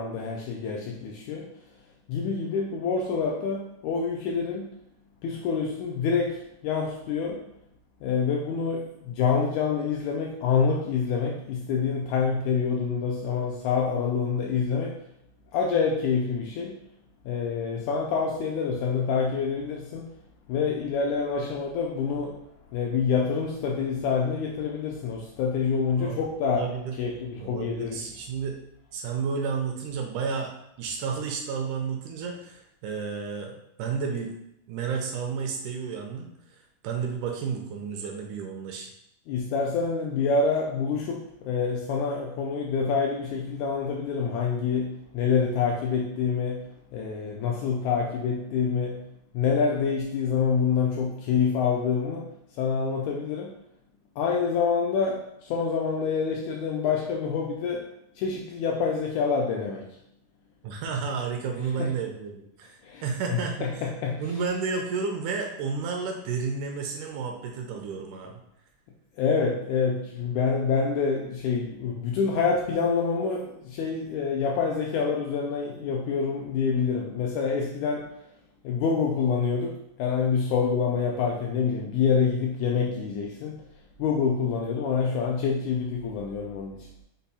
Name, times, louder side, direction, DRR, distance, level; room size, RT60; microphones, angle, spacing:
voice 1, 0.0-1.5 2.1-4.7 5.2-7.5 8.0-15.0 15.5-16.8 17.3-20.1 20.5-22.4 22.7-26.7 27.0-28.0 39.3-49.1 49.3-52.3 52.6-53.6 54.2-57.9 58.2-59.9 61.8-61.9 62.8-64.4 69.2-78.2 78.6-83.6 84.0-86.9, left 5 dB, 80° left, -1 dB, 1.7 m, -27 dB
voice 2, 26.0-27.0 27.4-28.6 28.9-30.5 30.8-34.3 34.7-38.9 60.6-63.7 64.2-68.4, right 5 dB, 80° right, 3 dB, 1.9 m, -32 dB
5.3 x 2.3 x 4.0 m, 0.78 s
omnidirectional pair, 3.8 m